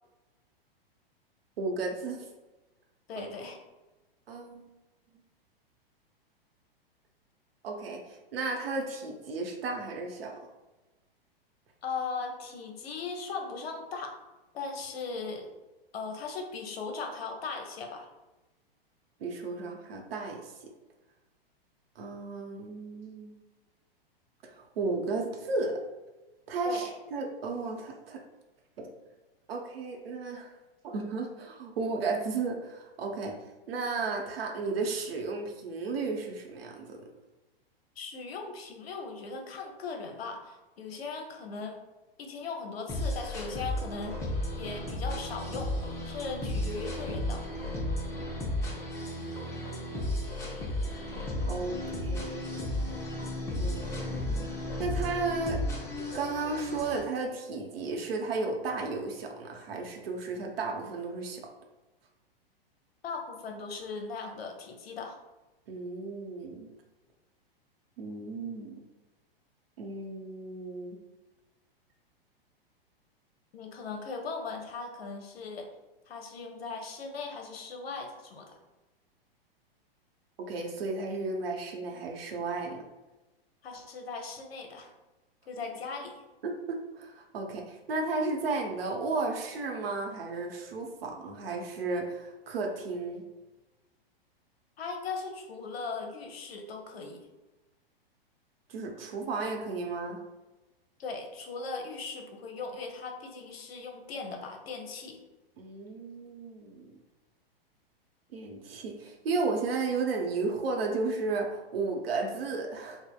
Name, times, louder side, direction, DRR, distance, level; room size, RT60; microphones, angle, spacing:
voice 1, 1.6-2.3 3.2-3.3 4.3-4.7 7.6-10.4 19.2-20.7 22.0-23.3 24.4-25.8 26.5-28.2 28.8-28.9 29.5-30.5 30.8-33.3 33.7-37.0 51.5-52.7 53.6-54.5 54.8-55.6 56.1-61.4 65.7-66.7 68.0-68.8 69.8-71.0 80.5-82.8 86.4-93.2 98.7-100.2 105.6-106.9 108.3-113.0, right 3 dB, 75° right, 2 dB, 0.7 m, -34 dB
voice 2, 3.1-3.6 11.8-14.2 14.5-15.5 15.9-18.1 26.6-26.9 38.0-41.8 42.2-45.7 46.1-47.5 63.0-65.2 73.5-75.7 76.1-78.6 83.6-84.9 85.5-86.1 94.8-97.2 101.0-105.2, left 4 dB, 75° left, 3 dB, 0.6 m, -38 dB
sound 1, 42.9-57.0, left 1 dB, 10° left, 0.4 m, -34 dB
3.5 x 2.0 x 2.3 m, 1.1 s
hypercardioid pair, 115°, 30 cm